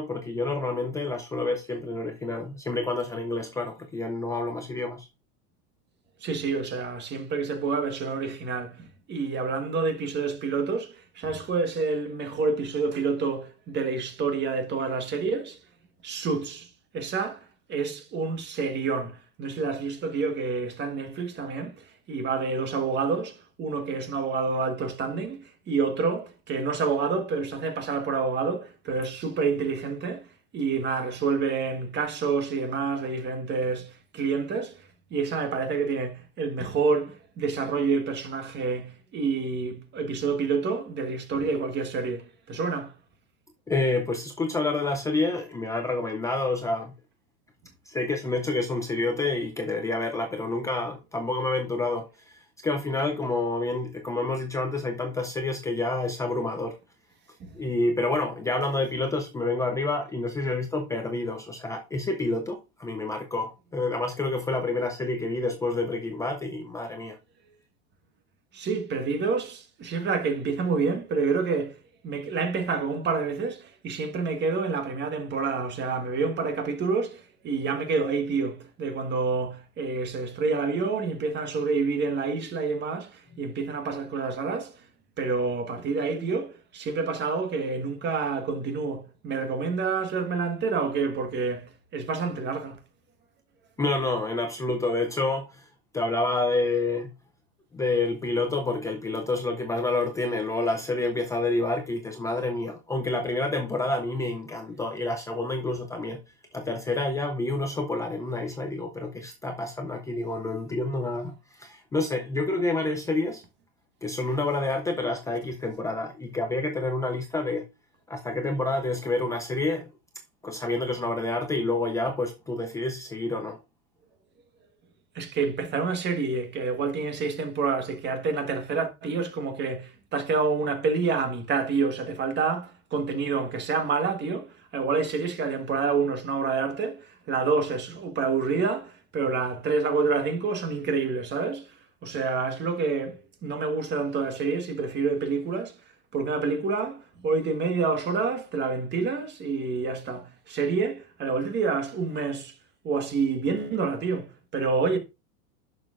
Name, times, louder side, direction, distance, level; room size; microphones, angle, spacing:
voice 1, 0.0-5.1 43.7-46.9 47.9-56.8 57.5-67.2 93.8-95.6 95.9-97.1 97.7-106.2 106.5-113.4 114.0-117.7 118.1-119.8 120.4-123.6, left 2 dB, 10° left, 0.4 m, -28 dB
voice 2, 6.2-15.6 16.0-30.3 30.5-42.9 57.4-57.5 68.5-84.8 85.2-92.8 125.1-145.8 146.1-152.5 152.8-155.0, right 4 dB, 25° right, 1.4 m, -28 dB
10.5 x 6.6 x 2.5 m
supercardioid pair, 150°, 44 cm